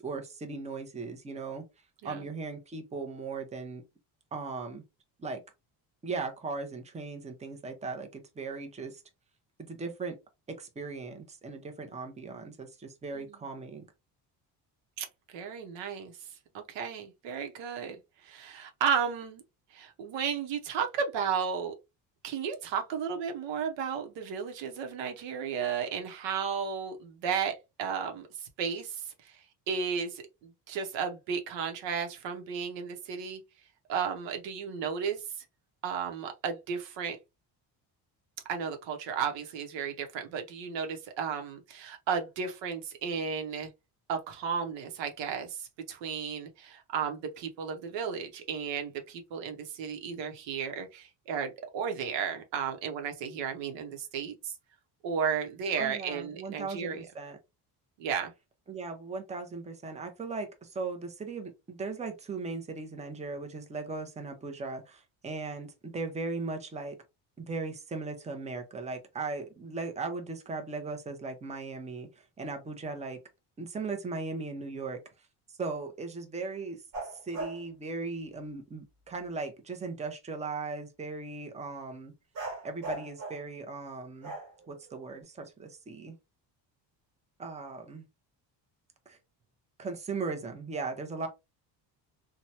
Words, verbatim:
or city noises, you know? Um, Yeah. you're hearing people more than, um, like, yeah, cars and trains and things like that. Like, it's very just it's a different experience and a different ambiance. It's just very Mhm. calming. Very nice. Okay, very good. Um, when you talk about can you talk a little bit more about the villages of Nigeria and how that, um, space is just a big contrast from being in the city? Um, do you notice, um, a different I know the culture obviously is very different, but do you notice, um, a difference in a calmness, I guess, between, um, the people of the village and the people in the city, either here or or there? Um, and when I say here, I mean in the States or Oh, there yeah, in Nigeria. one thousand percent. Yeah. Yeah, one thousand percent. I feel like so the city of there's like two main cities in Nigeria, which is Lagos and Abuja, and they're very much like very similar to America. Like I like I would describe Lagos as like Miami and Abuja like similar to Miami and New York. So it's just very s- city, very um kind of like just industrialized, very um everybody is very um what's the word? It starts with a C. Um Consumerism. Yeah, there's a lot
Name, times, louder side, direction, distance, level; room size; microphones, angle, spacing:
voice 1, 0.0-1.6 2.0-3.8 4.3-4.8 5.2-5.4 6.0-9.0 9.6-10.2 10.5-13.9 55.8-57.4 58.7-67.0 67.4-73.2 73.6-75.0 75.6-76.8 77.1-82.1 82.6-84.4 84.7-86.2 87.4-88.1 89.1-89.2 89.8-91.3, right 3 dB, 15° right, 0.6 m, -38 dB
voice 2, 15.3-16.1 16.5-19.4 19.7-21.7 22.2-27.5 27.8-28.3 28.6-29.4 29.7-33.4 33.9-35.2 35.8-37.2 38.5-43.7 44.1-54.5 55.0-57.1 58.0-58.3, right 6 dB, 85° right, 0.8 m, -34 dB
sound 1, 76.9-77.6 82.4-83.5 84.2-85.2, right 2 dB, 50° right, 1.4 m, -38 dB
3.0 x 2.2 x 2.7 m
cardioid pair, 110°, 43 cm